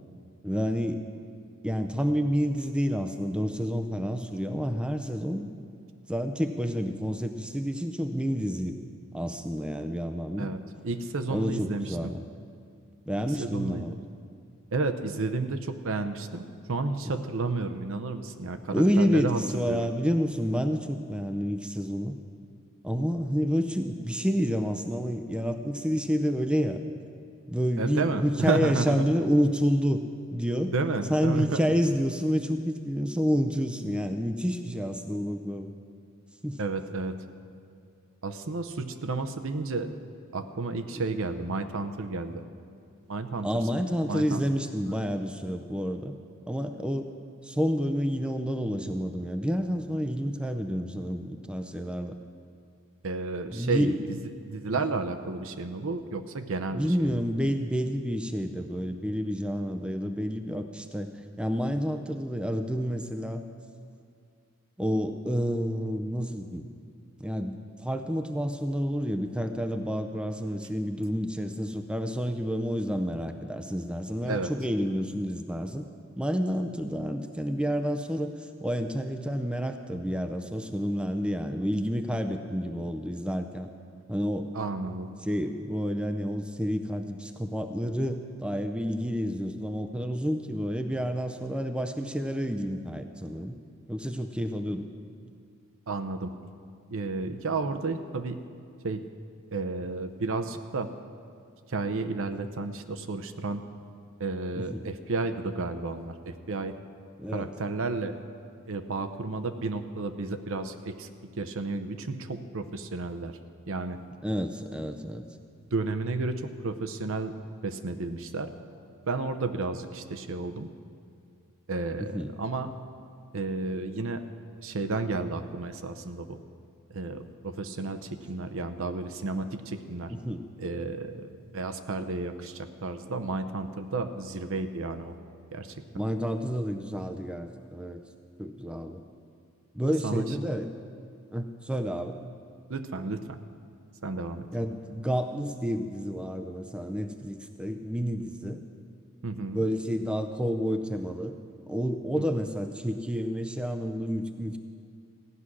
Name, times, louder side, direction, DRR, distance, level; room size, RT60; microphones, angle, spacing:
voice 1, 0.4-1.1 1.6-5.5 6.1-8.7 9.1-10.5 11.3-12.2 13.1-14.0 18.7-22.2 22.8-26.8 27.5-30.0 30.3-30.7 31.1-35.7 36.4-36.6 43.4-46.1 46.5-47.1 47.4-52.2 53.5-54.1 56.7-63.4 64.8-66.7 67.2-75.8 76.2-83.7 84.1-84.6 85.2-93.6 93.9-94.9 104.7-104.9 107.2-107.5 114.2-115.3 122.0-122.3 130.1-130.4 135.9-138.0 138.4-139.0 139.7-140.8 141.3-142.2 144.5-148.6 149.5-151.4 151.7-154.6, equal, 5° right, 7 dB, 0.5 m, -29 dB
voice 2, 10.4-11.9 13.4-13.9 14.7-19.9 27.8-29.1 30.7-31.6 36.6-37.2 38.2-39.9 40.3-42.4 43.1-43.5 44.1-44.4 44.9-45.0 53.0-57.2 74.3-74.5 84.5-85.1 95.9-96.3 96.9-98.4 98.8-99.1 99.5-100.9 101.7-103.6 104.2-106.7 107.3-108.1 108.7-111.1 111.4-113.3 113.7-114.0 115.7-117.3 117.6-118.5 119.0-120.7 121.7-122.8 123.3-124.2 124.6-126.4 126.9-130.1 130.6-135.1 135.5-135.7 140.0-140.3 142.7-143.4 144.0-144.5 149.2-149.6 152.2-152.3, right 3 dB, 65° right, 9 dB, 0.7 m, -32 dB
15.5 x 9.9 x 6.1 m, 2.3 s
head